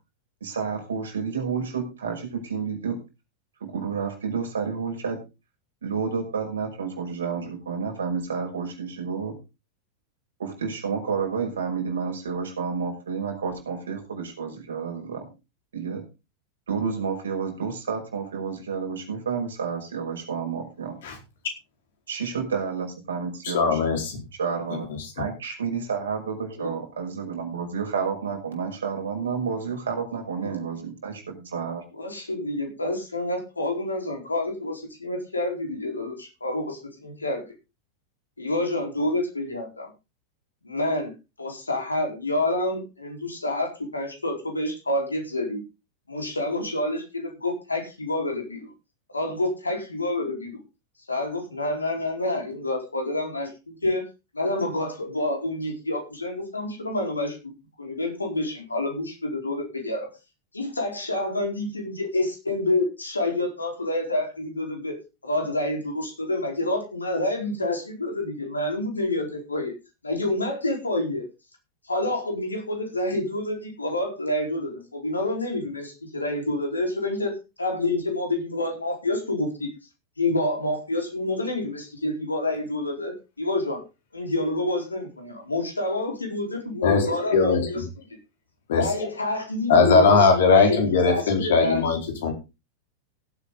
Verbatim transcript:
سحر خورشیدی که هول شد هرچی تو تیم دید تو گروه رفتید و سریع هول کرد لو داد، بعد نتونست خودش جمع جور کنه، نفهمید سحر خورشیدی چی گفت. گفتش شما کاراگاهی فهمیدی من و سیاوش با هم مافیایی، من کارت مافیای خودش بازی کرده دادم دیگه. دو روز مافیا بازی دو ساعت مافیا بازی کرده باشی میفهمی سحر سیاوش با هم مافیا. چی شد در لحظه فهمید سیاوش شهروند؟ تک میدی سحر داداش عزیز دلم بازی رو خراب نکن، من شهروندم بازی رو خراب نکن، نمی بازی تک بده سحر. باشه دیگه بس اینقدر پارو نزن، کارت واسه تیمت کردی دیگه داداش، کارو واسه تیم کردی. ایوا جان دورت بگردم، من با سحر یارم، امروز سحر تو پنج تا تو بهش تارگت زدی، مشتبه چالش گرفت گفت تک هیوا بره بیرون، راد گفت تک هیوا بره بیرون، سحر گفت نه نه نه نه این گادفادرم مشکوکه. منم با گاد با اون یکی یاکوزا گفتم چرا منو مشکوک می‌کنی، ول کن بشین حالا گوش بده دورت بگردم. این فکت شهروندی که میگه اس ام به شیاد ناتو رای تأخیری داده به راد رای درست داده، مگه راد اومد رای بی تاثیر داده دیگه، معلوم بود نمیاد دفاعیه، مگه اومد دفاعیه. حالا خب میگه خودت رای دو دادی راد رای دو داده، خب اینا رو نمیدونستی که رای دو داده، چون اینکه قبل اینکه ما بگیم راد مافیاس تو گفتی هیوا مافیاس، اون موقع نمیدونستی که هیوا رای دو داده. هیوا جان این دیالوگو بازی نمی‌کنی، مجتبی رو که بوده تو مافیاس دیگه. از الان حق رایتون گرفته میشه اگه مایکتون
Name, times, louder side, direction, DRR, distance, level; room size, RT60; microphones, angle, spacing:
voice 1, 0.4-3.0 3.6-5.2 5.8-9.3 10.4-15.3 15.7-16.0 16.7-21.0 22.1-23.8 24.3-24.9 25.2-31.8, right 6 dB, 70° right, 2 dB, 5.6 m, -30 dB
voice 2, 23.5-24.1 86.8-87.8 88.7-89.1 89.7-92.3, left 4 dB, 60° left, 3 dB, 4.4 m, -20 dB
voice 3, 32.0-37.4 38.4-39.9 40.6-41.1 41.4-45.6 46.1-48.7 49.1-50.6 51.1-54.1 54.3-60.1 60.5-69.7 70.0-71.3 71.9-79.7 80.2-83.8 84.1-88.2 88.7-91.8, left 1 dB, 80° left, 2 dB, 4.4 m, -28 dB
17.5 x 8.5 x 3.9 m, 0.28 s
figure-of-eight pair, 90°, 0 cm